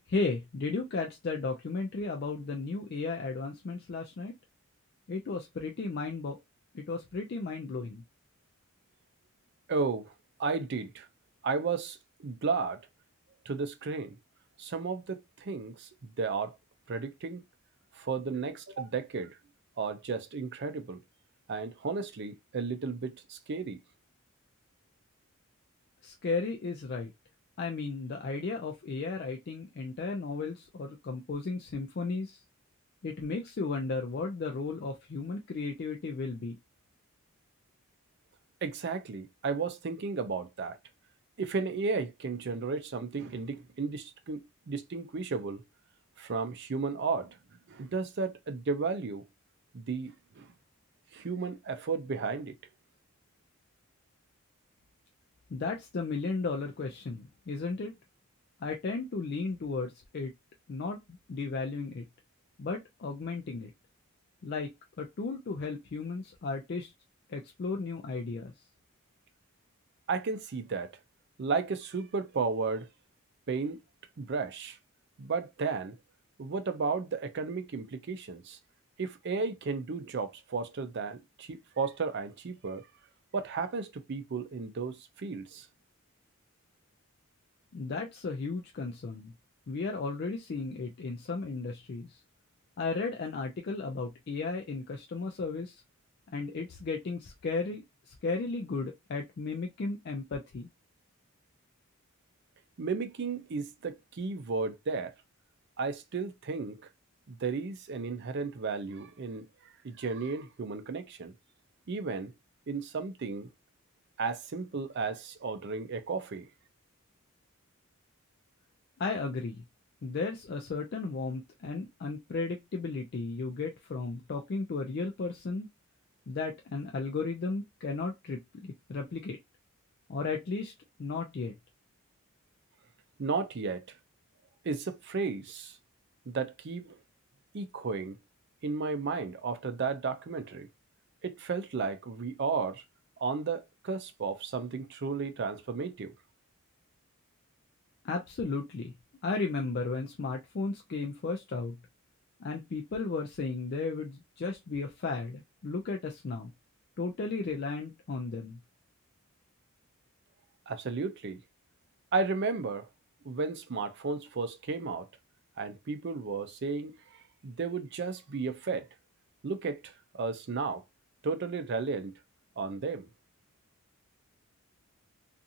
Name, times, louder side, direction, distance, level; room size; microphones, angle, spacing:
voice 1, 0.1-4.3 5.1-6.4 6.7-8.0 26.0-27.1 27.6-32.4 33.0-36.6 55.5-57.9 58.6-60.3 60.7-61.0 61.3-62.0 62.6-63.7 64.4-66.9 67.3-68.5 87.7-89.3 89.7-92.2 92.8-95.8 96.3-100.7 119.0-119.6 120.0-125.7 126.3-129.4 130.1-130.7 131.0-131.5 148.0-148.9 149.2-151.8 152.4-156.5 157.0-158.6, left 3 dB, 45° left, 0.4 m, -34 dB
voice 2, 9.7-10.1 10.4-11.1 11.4-12.8 13.5-14.1 14.6-16.6 16.9-17.4 17.9-19.4 19.8-21.0 21.5-23.8 38.6-40.8 41.4-45.6 46.2-47.4 47.7-49.3 49.7-50.5 51.1-52.5 70.1-70.9 71.4-72.9 73.5-73.8 74.2-74.8 75.2-76.0 76.4-78.6 79.0-82.9 83.3-85.7 102.8-105.1 105.8-106.8 107.3-109.5 109.8-111.3 111.9-112.3 112.7-113.5 114.2-116.5 133.2-133.8 134.6-135.8 136.3-137.0 137.5-138.2 138.6-140.7 141.2-142.8 143.2-146.1 160.7-161.4 162.1-162.9 163.2-165.1 165.6-167.0 167.4-168.9 169.4-170.8 171.2-172.1 172.6-173.1, right 4 dB, 50° right, 0.4 m, -33 dB
2.7 x 2.5 x 2.4 m
head